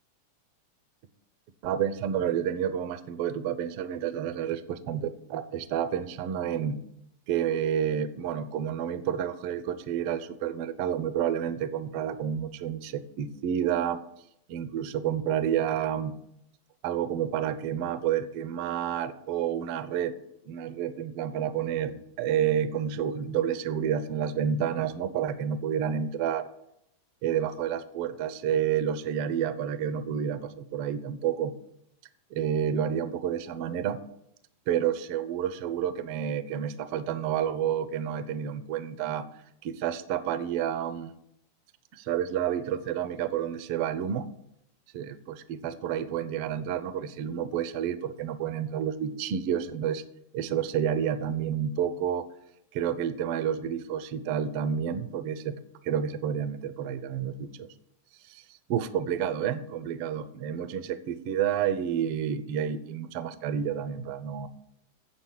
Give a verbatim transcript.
Estaba pensando, claro, yo he tenido como más tiempo que tú para pensar mientras das la respuesta. Entonces, ah, estaba pensando en que, bueno, como no me importa coger el coche e ir al supermercado, muy probablemente comprara como mucho insecticida, incluso compraría algo como para quemar, poder quemar, o una red, una red en plan para poner eh, como segu- doble seguridad en las ventanas, ¿no? Para que no pudieran entrar eh, debajo de las puertas, eh, lo sellaría para que no pudiera pasar por ahí tampoco. Eh, lo haría un poco de esa manera, pero seguro, seguro que me, que me está faltando algo que no he tenido en cuenta. Quizás taparía, mm, ¿sabes la vitrocerámica por donde se va el humo? Se- pues quizás por ahí pueden llegar a entrar, ¿no? Porque si el humo puede salir, ¿por qué no pueden entrar los bichillos? Entonces eso lo sellaría también un poco. Creo que el tema de los grifos y tal también, porque se- creo que se podrían meter por ahí también los bichos. Uf, complicado, ¿eh? Complicado. Eh, mucho insecticida y, y hay y mucha mascarilla también para no.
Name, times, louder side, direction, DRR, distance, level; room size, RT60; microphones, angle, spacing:
voice 1, 1.6-4.6 4.9-6.8 7.3-14.0 14.5-16.1 16.8-20.2 20.5-26.4 27.2-31.5 32.3-34.0 34.7-39.2 39.6-41.1 41.9-44.3 44.9-50.0 50.3-52.3 52.7-57.7 58.2-58.4 58.7-64.5, right 9 dB, 80° right, 12 dB, 1.3 m, -29 dB
10.0 x 7.0 x 7.4 m, 0.78 s
omnidirectional pair, 3.5 m